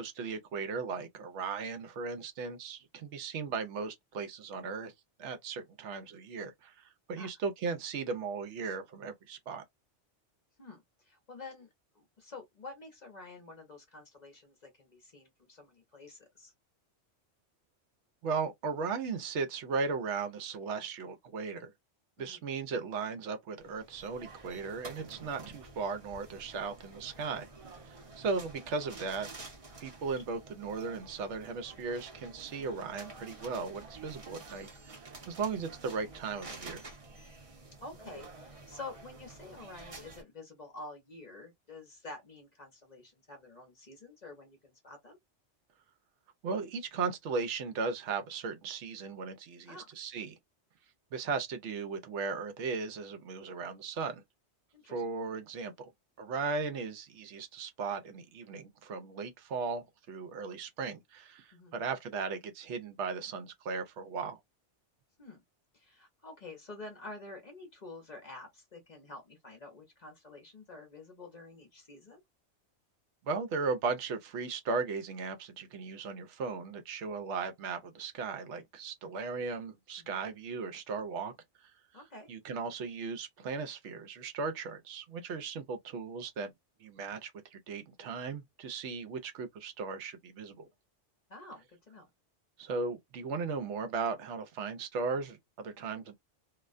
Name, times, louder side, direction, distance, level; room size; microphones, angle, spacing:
voice 1, 0.0-4.9 5.2-9.6 18.2-21.7 22.2-27.5 28.2-29.3 29.8-36.8 46.4-50.4 51.1-54.2 54.9-55.9 56.2-64.4 73.2-81.3 81.6-81.7 82.3-86.5 86.8-90.7 92.6-96.1, right 4 dB, 75° right, 0.9 m, -37 dB
voice 2, 10.6-11.7 11.9-16.5 22.2-22.4 37.8-45.2 49.7-49.9 54.7-55.0 61.5-61.8 65.2-65.4 65.7-72.2 80.0-80.2 81.9-82.3 91.3-92.1, left 3 dB, 45° left, 0.7 m, -49 dB
sound 1, 23.6-40.2, right 3 dB, 35° right, 0.7 m, -50 dB
2.4 x 2.1 x 2.4 m
omnidirectional pair, 1.2 m